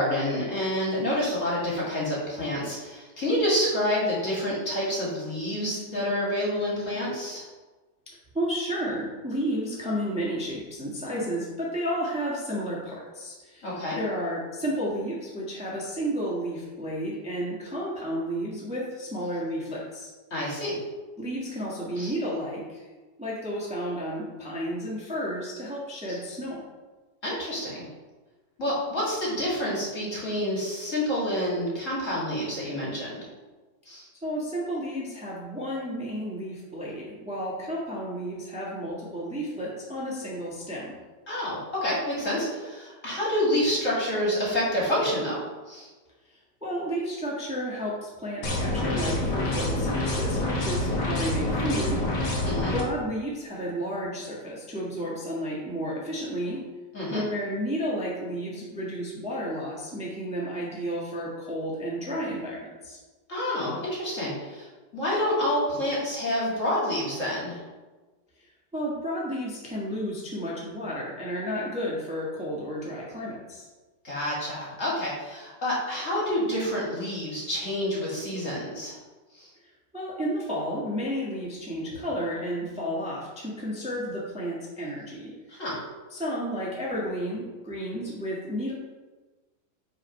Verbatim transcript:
garden and noticed a lot of different kinds of plants. Can you describe the different types of leaves that are available in plants? Well, sure, leaves come in many shapes and sizes, but they all have similar parts. Okay. There are simple leaves, which have a single leaf blade, and compound leaves with smaller leaflets. I see. Leaves can also be needle like, like those found on pines and firs to help shed snow. Interesting. Well, what's the difference between simple and compound leaves that you mentioned? So, simple leaves have one main leaf blade, while compound leaves have multiple leaflets on a single stem. Oh, okay, makes sense. How do leaf structures affect their function, though? Well, leaf structure helps plants capture light for photosynthesis, which is why they make food. Hmm. Broad leaves have a large surface to absorb sunlight more efficiently, Hmm. where needle like leaves reduce water loss, making them ideal for cold and dry environments. Oh, interesting. Why don't all plants have broadleaves then? Well, broadleaves can lose too much water and are not good for cold or dry climates. Gotcha. Okay. But how do different leaves change with seasons? Well, in the fall, many leaves change color and fall off to conserve the plant's energy. Huh. Some, like evergreen greens with needle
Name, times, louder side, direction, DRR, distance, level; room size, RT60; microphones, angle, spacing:
voice 1, 0.0-7.5 13.6-14.0 20.3-20.8 22.0-22.1 26.1-26.2 27.2-27.9 28.6-33.3 33.9-34.1 41.3-45.9 52.4-52.7 56.9-57.2 63.3-64.7 64.9-67.6 74.0-79.0 79.3-79.5 85.5-85.8, left 1 dB, 45° left, -6 dB, 2.7 m, -28 dB
voice 2, 8.1-20.1 21.2-22.9 23.2-26.6 34.2-40.9 46.6-52.4 52.7-56.6 57.1-63.0 68.7-73.7 79.6-85.6 86.1-88.7, equal, 5° right, -5 dB, 1.4 m, -32 dB
sound 1, 48.4-52.8, left 1 dB, 85° left, 1.9 m, -27 dB
8.8 x 4.1 x 5.4 m, 1.3 s
omnidirectional pair, 1.8 m